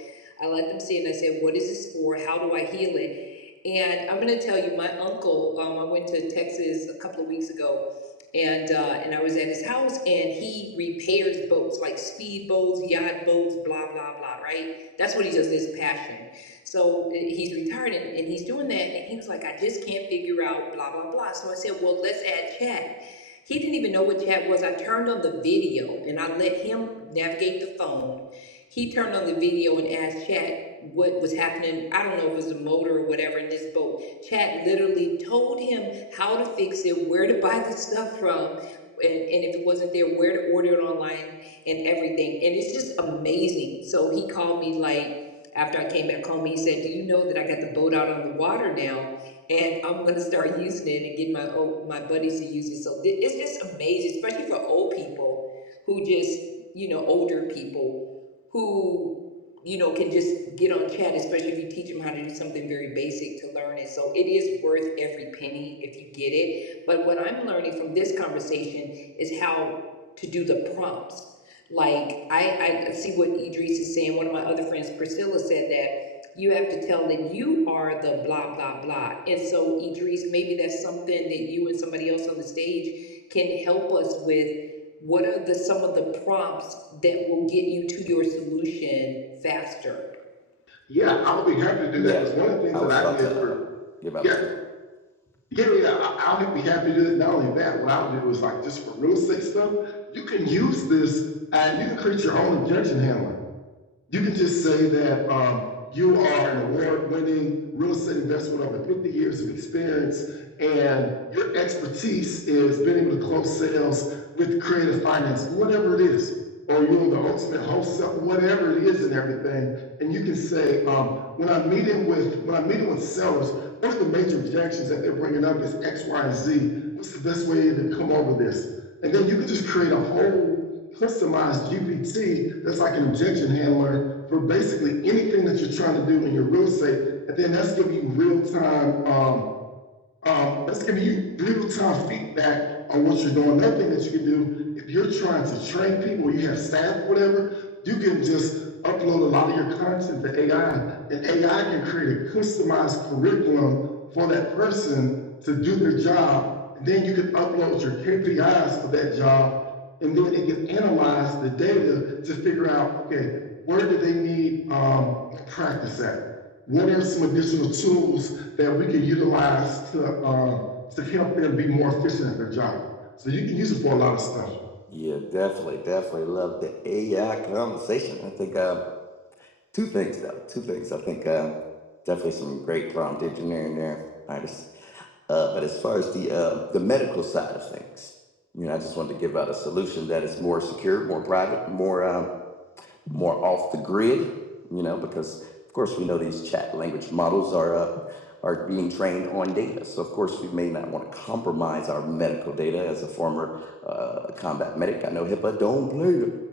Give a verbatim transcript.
I let them see it, and I said, what is this for? How do I heal it? And I'm going to tell you, my uncle, um, I went to Texas a couple of weeks ago, and uh, and I was at his house, and he repairs boats, like speed boats, yacht boats, blah, blah, blah, right? That's what he does, his passion. So he's retired, and, and he's doing that, and he was like, I just can't figure out blah, blah, blah. So I said, well, let's add chat. He didn't even know what chat was. I turned on the video, and I let him navigate the phone. He turned on the video and asked chat what was happening. I don't know if it was a motor or whatever in this boat. Chat literally told him how to fix it, where to buy the stuff from, and, and if it wasn't there, where to order it online and everything. And it's just amazing. So he called me like, after I came back home, he said, do you know that I got the boat out on the water now? And I'm going to start using it and get my old, my buddies to use it. So it's just amazing, especially for old people who just, you know, older people who, you know, can just get on chat, especially if you teach them how to do something very basic to learn it. So it is worth every penny if you get it. But what I'm learning from this conversation is how to do the prompts. Like, I, I see what Idris is saying. One of my other friends, Priscilla, said that you have to tell that you are the blah, blah, blah. And so, Idris, maybe that's something that you and somebody else on the stage can help us with. What are the some of the prompts that will get you to your solution faster? Yeah, I'll be happy to do that. It's one of the things I that I did for, yeah. Yeah, yeah, I'll be happy to do it. Not only that, what I'll do is like just for real estate stuff, you can use this and you can create your own objection handler. You can just say that um, you are an award-winning real estate investor with over fifty years of experience, and your expertise is being able to close sales with creative finance, whatever it is, or you're the ultimate wholesale, whatever it is and everything. And you can say, um, when I'm meeting with when I'm meeting with sellers, what are the major objections that they're bringing up is X, Y, and Z. What's the best way to come over this? And then you can just create a whole customized G P T that's like an objection handler for basically anything that you're trying to do in your real estate. And then that's giving you real-time, um, um, that's giving you real-time feedback on what you're doing. Another thing that you can do, if you're trying to train people, you have staff, whatever, you can just upload a lot of your content to A I, and A I can create a customized curriculum for that person to do their job. And then you can upload your K P Is for that job, and then it can analyze the data to figure out, okay, where do they need um, practice at? What are some additional tools that we can utilize to uh, to help them be more efficient at their job? So you can use it for a lot of stuff. Yeah, definitely, definitely love the A I conversation. I think uh, two things though, two things. I think uh, definitely some great prompt engineering there. I just, uh, but as far as the uh, the medical side of things, you know, I just wanted to give out a solution that is more secure, more private, more um, more off the grid. You know, because of course we know these chat language models are uh, are being trained on data. So of course we may not want to compromise our medical data. As a former uh, combat medic, I know HIPAA don't play it.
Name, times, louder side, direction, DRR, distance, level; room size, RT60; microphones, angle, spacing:
voice 1, 0.0-7.8 8.3-14.7 15.0-27.5 27.8-30.5 30.8-45.1 45.5-49.1 49.5-55.4 55.9-56.4 56.7-57.9 58.5-59.1 59.6-69.7 70.2-75.9 76.3-84.5 85.0-89.2 89.4-90.0, left 1 dB, 90° left, 6 dB, 4.5 m, -25 dB
voice 2, 90.9-93.5 94.2-94.4 95.5-101.2 101.5-103.3 104.1-105.6 105.9-110.2 110.6-116.3 116.7-119.7 120.0-121.1 121.4-123.5 123.8-126.7 127.0-128.6 129.0-130.6 131.0-134.0 134.3-137.0 137.3-139.4 140.2-142.6 142.9-144.5 144.9-147.4 147.9-150.8 151.1-153.8 154.1-155.1 155.4-156.4 156.7-159.5 160.0-163.3 163.6-166.2 166.7-170.6 171.0-172.8 173.2-174.5, left 2 dB, 55° left, 0 dB, 5.3 m, -22 dB
voice 3, 92.7-93.5 94.0-94.5 174.9-178.8 179.4-179.5 179.7-181.6 182.1-184.0 184.3-188.1 188.5-192.3 192.8-194.3 194.7-206.3, left 1 dB, 15° left, 2 dB, 2.2 m, -26 dB
24.0 x 20.0 x 9.2 m, 1.2 s
head